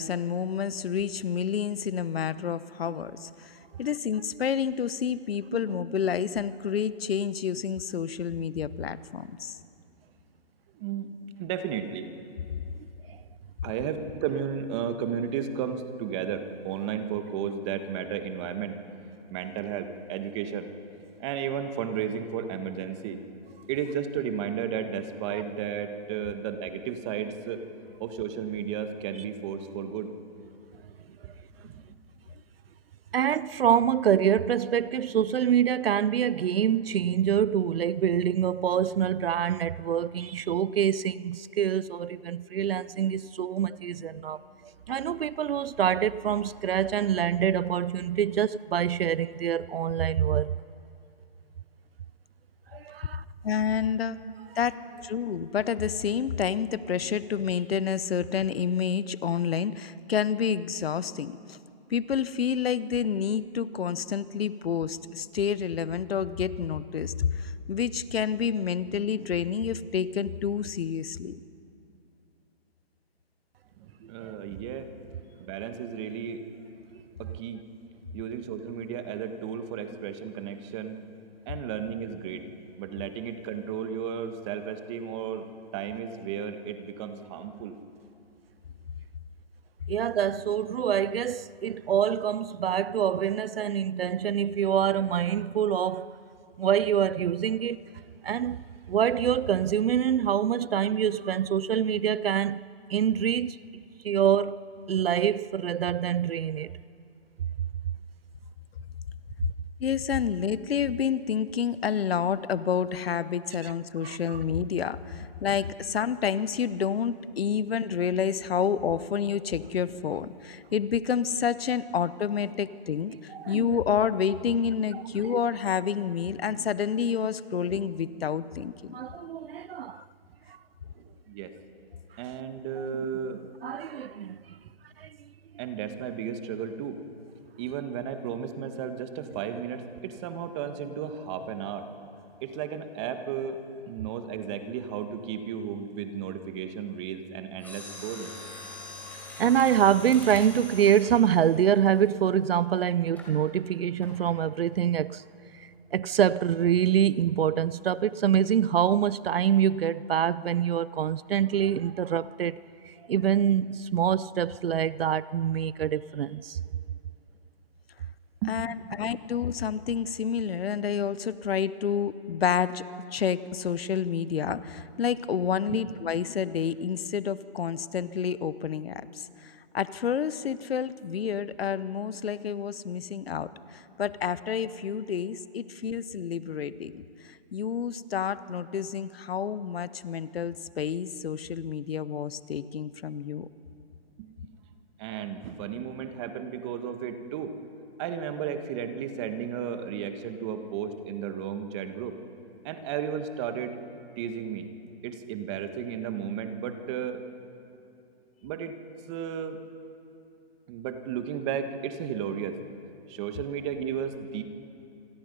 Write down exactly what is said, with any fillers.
and movements reach millions in a matter of hours. It is inspiring to see people mobilize and create change using social media platforms. Definitely. I have commun- uh, communities comes together online for causes that matter environment, mental health, education, and even fundraising for emergency. It is just a reminder that despite that uh, the negative sides uh, of social media can be forced for good. And from a career perspective, social media can be a game changer too, like building a personal brand, networking, showcasing skills, or even freelancing is so much easier now. I know people who started from scratch and landed opportunity just by sharing their online work. And uh, that's true. But at the same time, the pressure to maintain a certain image online can be exhausting. People feel like they need to constantly post, stay relevant, or get noticed, which can be mentally draining if taken too seriously. Uh, yeah, balance is really a key. Using social media as a tool for expression, connection, and learning is great, but letting it control your self esteem or time is where it becomes harmful. Yeah, that's so true. I guess it all comes back to awareness and intention. If you are mindful of why you are using it and what you're consuming and how much time you spend, social media can enrich your life rather than drain it. Yes, and lately I've been thinking a lot about habits around social media. Like sometimes you don't even realize how often you check your phone. It becomes such an automatic thing. You are waiting in a queue or having meal and suddenly you are scrolling without thinking. Yes, and uh, and that's my biggest struggle too. Even when I promise myself just a five minutes, it somehow turns into a half an hour. It's like an app uh, knows exactly how to keep you hooked with notification reels and endless scrolling. And I have been trying to create some healthier habits. For example, I mute notification from everything ex- except really important stuff. It's amazing how much time you get back when you are constantly interrupted. Even small steps like that make a difference. And I do something similar, and I also try to batch check social media like only twice a day instead of constantly opening apps. At first, it felt weird, almost like I was missing out. But after a few days, it feels liberating. You start noticing how much mental space social media was taking from you. And funny moment happened because of it too. I remember accidentally sending a reaction to a post in the wrong chat group, and everyone started teasing me. It's embarrassing in the moment, but uh, but it's uh, but looking back, it's hilarious. Social media gave us the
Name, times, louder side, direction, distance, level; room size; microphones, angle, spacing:
voice 1, 0.0-9.6 53.4-54.2 54.6-54.8 55.0-61.6 61.9-71.4 109.8-129.3 129.9-130.1 168.5-172.8 173.1-193.5, left 7 dB, 65° left, 1.0 m, -29 dB
voice 2, 10.7-11.1 11.4-12.1 13.6-18.8 19.3-20.7 21.2-23.2 23.7-27.6 28.0-30.1 31.6-31.8 73.8-74.9 75.4-76.4 77.2-77.6 78.1-81.0 81.5-82.5 82.8-87.7 130.9-131.5 132.2-133.4 135.6-137.0 137.6-141.9 142.4-143.6 143.9-148.3 168.4-168.8 175.7-175.8 194.2-194.3 195.0-197.5 198.0-202.2 202.6-203.8 204.2-204.7 205.0-207.2 208.4-208.7 209.1-209.6 210.7-212.6 213.1-214.4, right 8 dB, 25° right, 1.5 m, -33 dB
voice 3, 33.1-50.6 52.7-53.2 74.2-74.3 89.9-96.2 96.6-97.9 98.2-102.6 102.9-103.6 104.0-104.6 104.9-106.8 113.6-113.7 114.0-114.4 123.3-123.7 125.2-125.4 128.9-130.0 130.5-130.6 132.8-132.9 133.6-134.6 135.0-135.2 149.4-155.2 155.5-162.6 162.8-166.6, right 9 dB, 60° right, 0.6 m, -26 dB
Mechanisms, 147.6-152.6 153.1-153.4 154.0-154.3 154.7-154.8, left 2 dB, 5° left, 5.0 m, -43 dB
26.5 x 25.5 x 5.4 m
hypercardioid pair, 150°, 33 cm